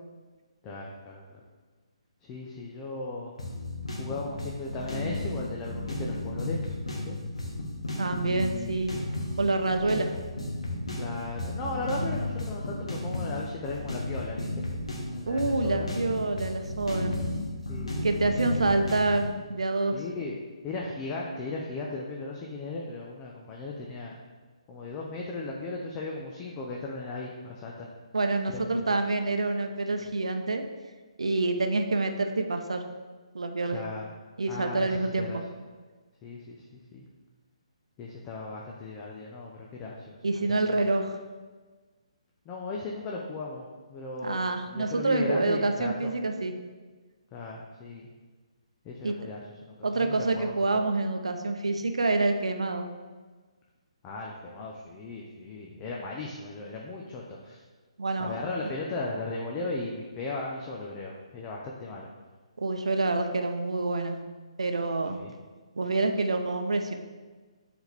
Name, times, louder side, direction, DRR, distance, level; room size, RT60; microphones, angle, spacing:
voice 1, 0.6-1.4 2.2-3.4 4.0-7.1 8.2-8.8 9.9-10.1 10.9-14.7 15.1-15.9 17.7-18.8 19.9-20.4 20.6-24.2 24.7-27.9 28.5-29.0 33.7-34.0 34.5-35.4 36.2-37.0 38.0-40.2 40.5-40.9 42.5-46.1 47.3-48.1 48.8-50.9 54.0-57.6 58.2-62.1 65.1-65.3, left 3 dB, 20° left, -2 dB, 0.6 m, -37 dB
sound 1, 3.4-19.3, left 1 dB, 70° left, 1.5 m, -33 dB
voice 2, 8.0-8.9 9.4-10.1 15.3-17.1 18.0-20.0 28.1-30.6 31.2-32.8 33.3-33.8 34.4-35.4 40.2-41.2 44.2-46.5 49.0-49.1 49.8-52.9 58.0-58.4 62.6-64.2 64.6-65.2 65.8-67.0, right 2 dB, 65° right, 6 dB, 0.7 m, -27 dB
7.8 x 4.3 x 3.5 m, 1.4 s
figure-of-eight pair, 135°, 3 cm